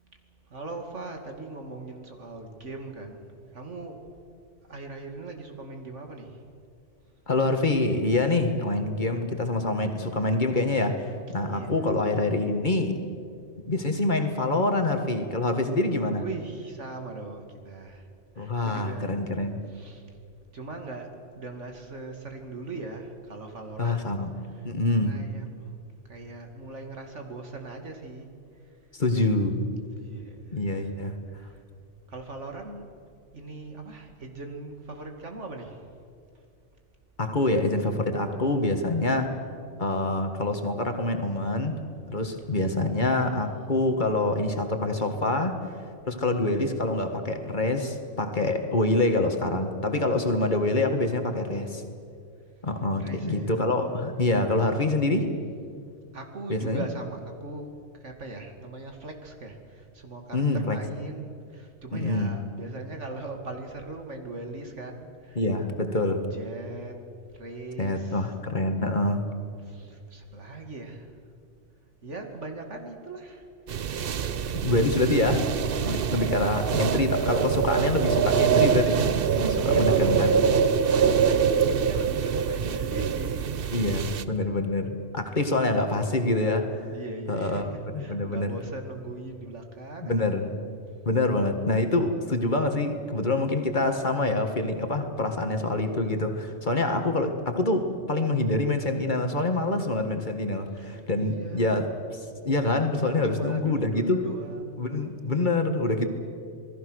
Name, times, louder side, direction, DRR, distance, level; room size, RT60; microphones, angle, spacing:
voice 1, 0.5-3.2 3.5-4.0 4.7-6.3 11.4-11.9 16.2-18.0 18.4-19.2 19.7-20.0 20.5-21.1 21.4-24.1 24.9-25.5 26.1-28.3 30.0-30.5 31.4-31.5 32.1-32.9 33.3-35.7 42.9-43.2 53.0-53.6 56.1-57.7 58.0-59.6 59.9-65.4 65.9-67.0 67.3-68.3 69.7-71.1 72.0-73.4 74.1-75.4 78.1-78.7 79.6-84.0 85.2-85.4 86.9-90.3 100.8-101.9 103.0-104.8, right 2 dB, 75° right, 3 dB, 2.7 m, -40 dB
voice 2, 7.3-13.0 13.7-16.2 18.4-19.6 23.8-24.3 24.6-25.2 28.9-29.7 30.5-31.2 37.2-39.4 39.8-41.8 42.1-45.6 46.1-51.8 52.6-55.3 56.5-56.8 60.3-60.8 61.9-62.4 65.4-66.2 67.8-69.3 74.6-75.4 75.8-79.1 79.4-80.3 83.7-86.8 87.3-88.5 90.0-90.6 91.1-102.2 102.5-104.3 104.8-106.1, left 2 dB, 40° left, 6 dB, 1.7 m, -26 dB
sound 1, 73.7-84.2, right 7 dB, 55° right, 0.9 m, -24 dB
27.0 x 20.5 x 6.4 m, 2.3 s
omnidirectional pair, 1.2 m